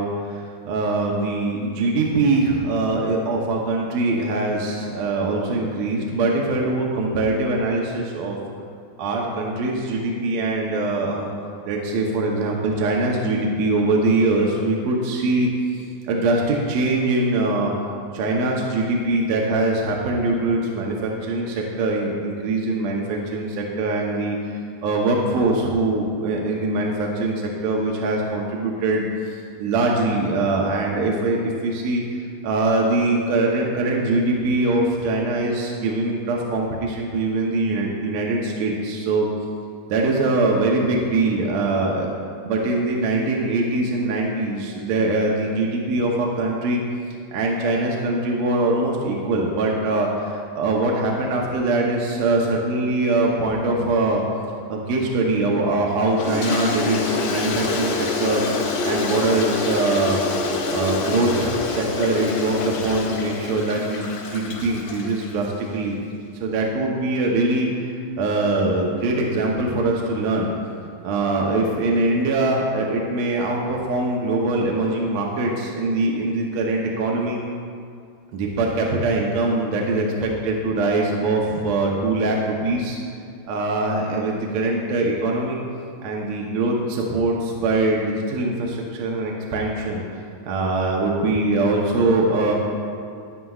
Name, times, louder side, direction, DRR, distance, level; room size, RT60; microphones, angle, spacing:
voice 1, 0.0-8.4 9.0-11.3 11.6-17.7 18.1-32.0 32.4-39.3 39.9-42.1 42.4-46.8 47.3-54.2 54.7-58.4 58.8-60.2 60.7-65.9 66.4-70.5 71.0-77.4 78.3-83.0 83.5-85.6 86.0-92.5, right 2 dB, 70° right, -1 dB, 1.8 m, -22 dB
Toilet flush, 56.2-65.5, left 3 dB, 90° left, 2.9 m, -26 dB
11.0 x 11.0 x 2.4 m, 2.3 s
omnidirectional pair, 3.7 m